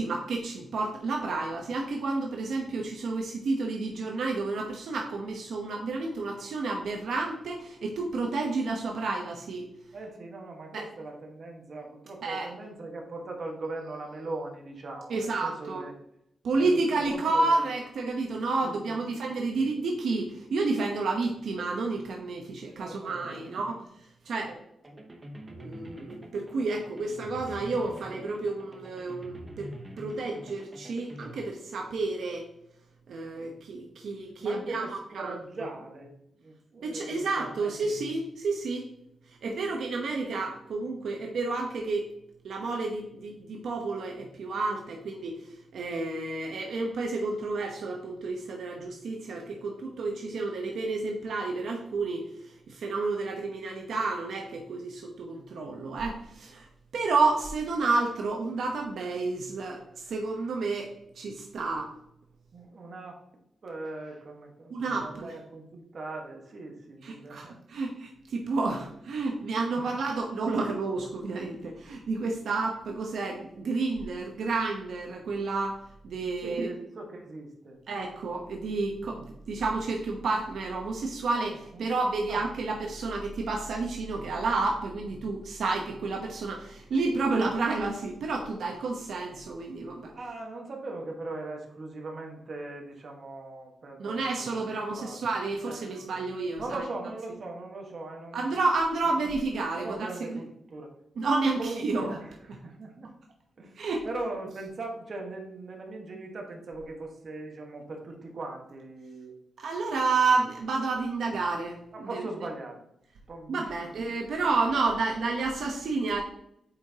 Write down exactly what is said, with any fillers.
Ma che ci importa la privacy? Anche quando per esempio ci sono questi titoli di giornali dove una persona ha commesso una, veramente un'azione aberrante e tu proteggi la sua privacy. Eh sì, no, no, ma questa eh. è la tendenza, purtroppo eh. la tendenza che ha portato al governo la Meloni, diciamo. Esatto. Politically correct, capito? No, dobbiamo difendere i diritti di chi? Io difendo la vittima, non il carnefice, casomai, no? Cioè, per cui ecco, questa cosa io farei proprio un, un per proteggerci, anche per sapere eh, chi, chi, chi abbiamo accanto. Esatto, sì, sì, sì, sì. È vero che in America comunque è vero anche che la mole di, di, di popolo è, è più alta e quindi eh, è, è un paese controverso dal punto di vista della giustizia, perché con tutto che ci siano delle pene esemplari per alcuni, il fenomeno della criminalità non è che è così sotto controllo, eh. Però se non altro un database secondo me ci sta. Un'app eh, un'app da consultare, sì, sì. Tipo, mi hanno parlato, non lo conosco ovviamente, di questa app, cos'è? Grindr, Grindr, quella de... sì, so che esiste. Ecco, di, diciamo cerchi un partner omosessuale, però vedi anche la persona che ti passa vicino che ha la app, quindi tu sai che quella persona, lì proprio la privacy, però tu dai il consenso, quindi vabbè. Ah, non sapevo che però era esclusivamente, diciamo... Per... Non è solo per omosessuali, forse mi sbaglio io. Non sai, lo so, non lo so, non lo so. Eh, non... Andrò, andrò a verificare, può darsi... No, neanch'io. Però pensavo, cioè, nel, nella mia ingenuità pensavo che fosse, diciamo, per tutti quanti. Allora vado ad indagare. Ma posso sbagliare. Vabbè, eh, però no, da, dagli assassini a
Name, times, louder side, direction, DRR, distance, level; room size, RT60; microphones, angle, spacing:
voice 1, 0.0-9.6 10.7-10.8 12.2-12.5 15.1-15.8 16.4-23.8 24.2-24.6 25.5-29.7 30.0-32.5 33.1-35.7 36.8-38.9 39.4-42.1 42.4-56.7 56.9-61.9 64.7-65.3 67.0-75.8 76.0-76.7 77.9-90.1 94.0-96.8 98.3-100.4 101.2-102.2 102.5-102.6 103.8-104.1 109.6-112.3 113.5-116.2, right 3 dB, 70° right, 1 dB, 0.9 m, -30 dB
voice 2, 9.9-15.9 16.5-17.6 18.6-19.5 22.7-23.5 24.5-24.6 24.9-25.1 34.4-36.1 36.4-37.7 62.5-63.2 63.6-67.6 69.7-69.9 76.4-77.8 81.7-81.9 82.3-82.4 90.1-94.6 94.9-95.2 95.6-96.2 96.6-98.5 99.1-99.2 99.7-100.9 101.6-103.1 103.6-109.3 111.9-112.8 113.3-113.6 114.1-114.2, right 2 dB, 40° right, 1 dB, 1.4 m, -40 dB
sound 1, 24.8-31.4, equal, 20° right, 0.9 m, -45 dB
8.5 x 4.7 x 2.8 m, 0.77 s
wide cardioid pair, 165°, 0 cm